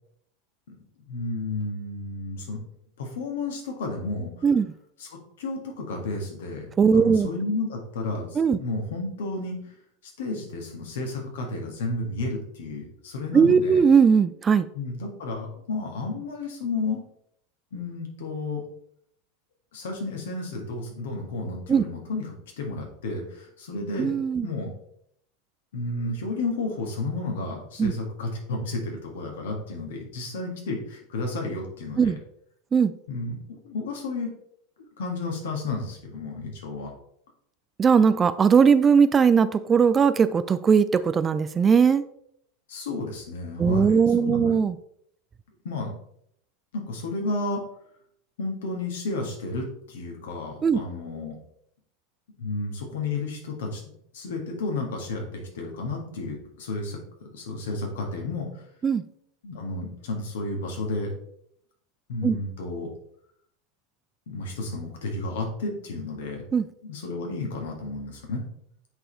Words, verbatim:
うーん、その、パフォーマンスとかでも、うん。即興とかがベースで、おあの、そお。ういうものだったら、すうん。もう本当にステージでその制作過程が全部見えるっていう、それうーん、なので、うんうん、はい。うん、だから、まあ、あんまりその、うんと、最初に エスエヌエス でどうすどうのこうのっていううん。よりも、とにかく来てもらって、それうーでん。もう、うーん、表現方法そのものがうん。制作過程を見せてるとこだからっていうので、実際に来てくださいよっていうのうん。で、うん。うん、僕はそういう感じのスタンスなんですけども、一応は。じゃあ、なんかアドリブみたいなところが結構得意ってことなんですね。そうですね、おはい。そんなお。まあ、なんかそれが本当にシェアしてるっていうか、うん。あの、うん、そこにいる人たち全てとなんかシェアできてるかなっていう、そういうさそう制作過程も、うん。あの、ちゃんとそういう場所で、うーうん。んと、まあ、一つの目的があってっていうので、うん。それはいいかなと思うんですよね。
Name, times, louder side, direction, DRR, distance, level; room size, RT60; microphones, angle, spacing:
voice 1, 1.1-2.6 3.0-4.3 5.0-5.1 5.4-9.6 10.0-13.8 14.7-17.0 17.7-18.6 19.7-24.1 24.4-24.7 25.7-32.1 33.1-33.4 33.6-34.3 34.8-36.9 42.7-44.6 45.6-45.9 46.7-47.6 48.4-51.3 52.4-53.8 54.1-58.6 59.4-61.1 62.1-62.9 64.3-66.4 66.8-68.4, left 2 dB, 70° left, 2 dB, 1.7 m, -32 dB
voice 2, 6.8-7.3 8.4-8.6 13.3-14.7 21.7-21.8 24.0-24.5 27.8-27.9 32.0-32.2 32.7-32.9 37.8-42.0 43.6-44.8 50.6-50.8 58.8-59.0 62.2-62.4 66.5-66.7, right 6 dB, 25° right, 14 dB, 0.3 m, -19 dB
7.9 x 4.2 x 3.4 m, 0.70 s
figure-of-eight pair, 85°, 0 cm